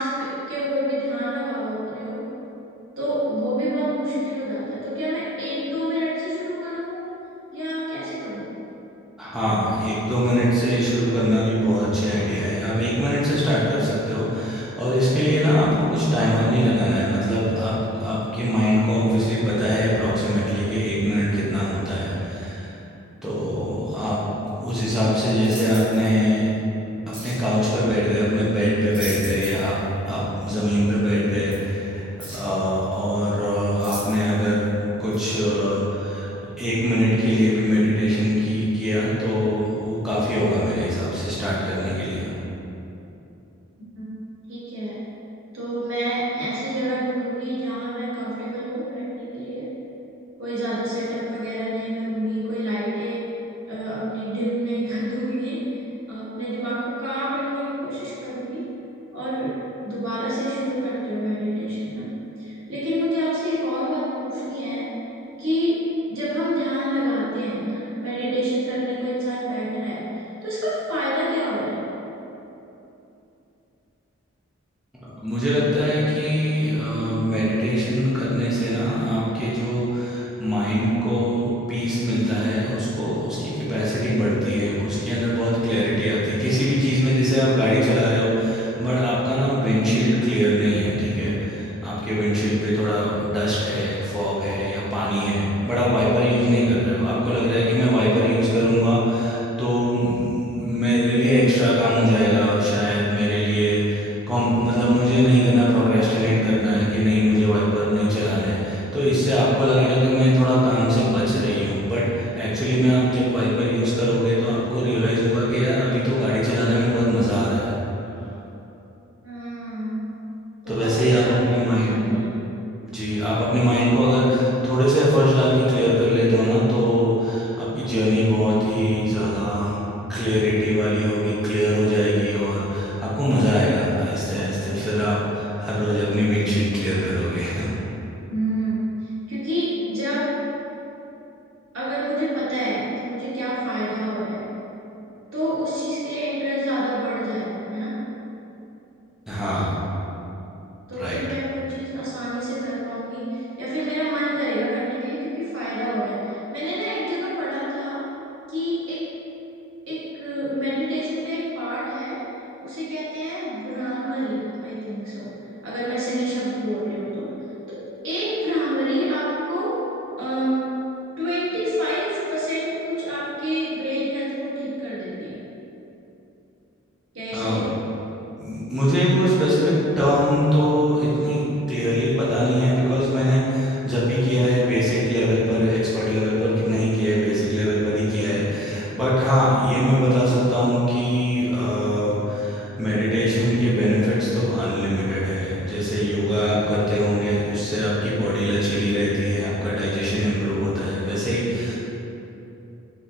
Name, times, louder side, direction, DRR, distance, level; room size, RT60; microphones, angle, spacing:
voice 1, 0.0-2.3 3.0-7.1 7.5-8.5 43.8-44.1 44.5-45.0 45.5-49.7 50.4-53.3 53.7-55.8 56.1-58.7 59.1-59.5 59.8-64.9 65.4-65.8 66.1-71.8 119.2-120.1 120.6-121.5 121.7-122.5 138.3-140.4 141.7-144.5 145.3-148.0 150.9-158.0 158.5-159.1 159.9-162.2 162.6-165.3 165.6-167.3 167.7-169.8 170.2-170.7 171.2-175.4 177.1-177.7, equal, 75° right, -9 dB, 1.3 m, -27 dB
voice 2, 9.2-22.7 23.2-26.5 27.0-29.8 30.0-42.4 75.1-117.8 118.2-118.3 120.7-122.0 122.9-129.8 130.1-137.7 149.3-149.7 151.0-151.2 177.3-177.6 178.4-181.4 181.7-201.8, equal, ahead, -10 dB, 0.7 m, -22 dB
sound 1, 25.4-26.1 27.1-27.4 28.7-29.7 30.1-30.2 31.5-31.6 32.2-32.5 33.8-34.5 35.1-35.3, right 1 dB, 25° right, 1.2 m, -36 dB
4.6 x 3.7 x 2.7 m, 2.9 s
head